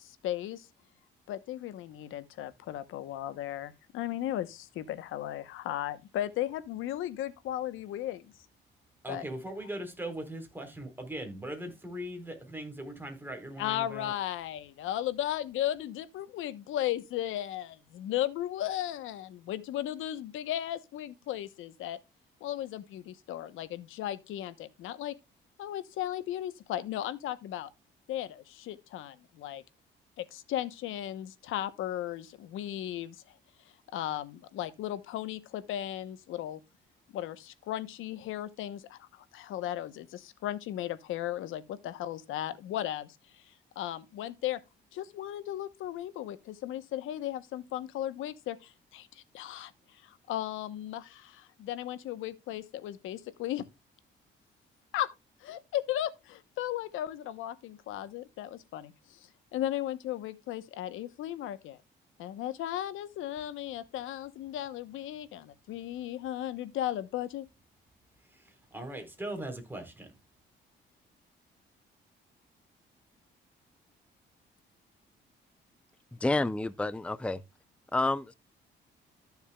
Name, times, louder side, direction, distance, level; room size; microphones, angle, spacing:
voice 1, 0.0-0.7 1.3-8.3 9.1-9.3 13.6-22.0 22.4-25.2 25.6-27.7 28.1-29.6 30.2-33.2 33.9-36.6 37.1-43.1 43.8-44.6 44.9-49.1 49.3-49.7 50.0-53.7 54.9-55.1 55.4-59.2 59.5-61.8 62.2-67.5, left 12 dB, 90° left, 1.0 m, -36 dB
voice 2, 9.0-14.1 68.7-70.1, right 1 dB, 10° right, 3.8 m, -39 dB
voice 3, 76.2-77.4 77.9-78.3, left 2 dB, 5° left, 0.5 m, -29 dB
14.0 x 7.0 x 2.3 m
cardioid pair, 90°, 20 cm